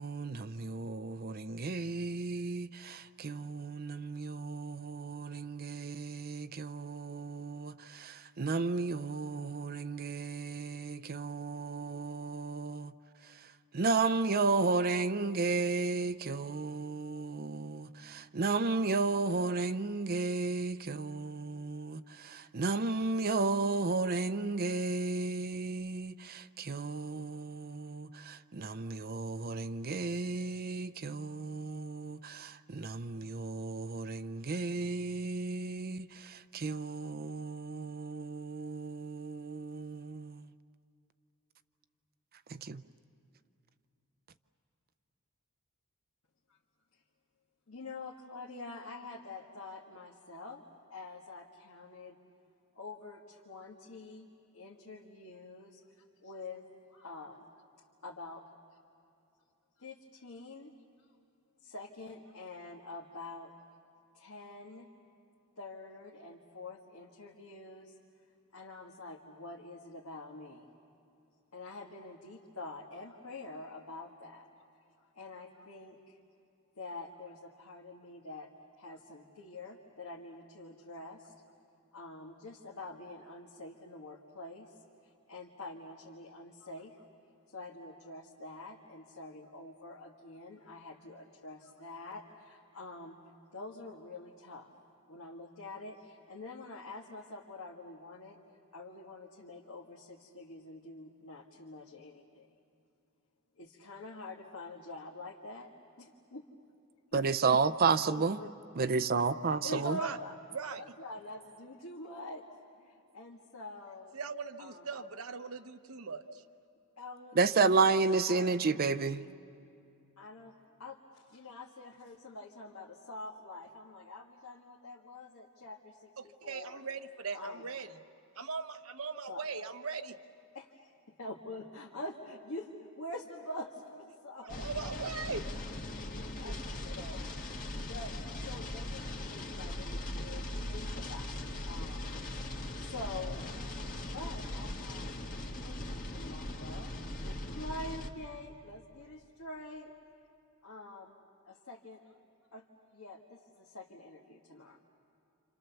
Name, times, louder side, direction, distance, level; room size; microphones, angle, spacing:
voice 1, 0.0-12.9 13.2-40.5 42.5-42.8 107.1-108.4 108.7-110.0 117.3-119.3, right 4 dB, 45° right, 0.6 m, -33 dB
voice 2, 47.7-50.6 50.9-52.2 52.7-55.8 56.2-56.6 56.9-57.5 58.0-58.4 59.8-60.7 61.0-61.1 61.6-63.5 64.1-64.9 65.6-67.9 68.5-70.7 71.5-74.5 75.1-76.2 76.8-78.5 78.8-81.3 81.9-84.8 85.3-87.0 87.5-93.2 93.5-94.7 95.1-98.4 98.7-102.5 103.6-106.4 107.1-107.2 107.9-108.5 109.4-110.3 110.7-112.4 112.8-114.1 114.6-115.2 117.0-117.9 118.3-118.6 120.2-120.5 120.8-126.8 127.3-127.6 129.3-129.4 130.5-135.1 136.0-138.1 138.4-141.3 141.6-143.5 144.1-149.9 150.6-151.2 151.5-152.0 152.5-152.6 152.9-154.8, left 2 dB, 80° left, 1.8 m, -46 dB
voice 3, 109.7-110.2 110.5-110.8 114.1-116.4 126.2-127.9 128.4-130.1 134.4-135.4, right 4 dB, 80° right, 1.0 m, -39 dB
sound 1, 134.5-148.1, left 1 dB, 40° left, 1.8 m, -39 dB
29.5 x 27.5 x 7.0 m
head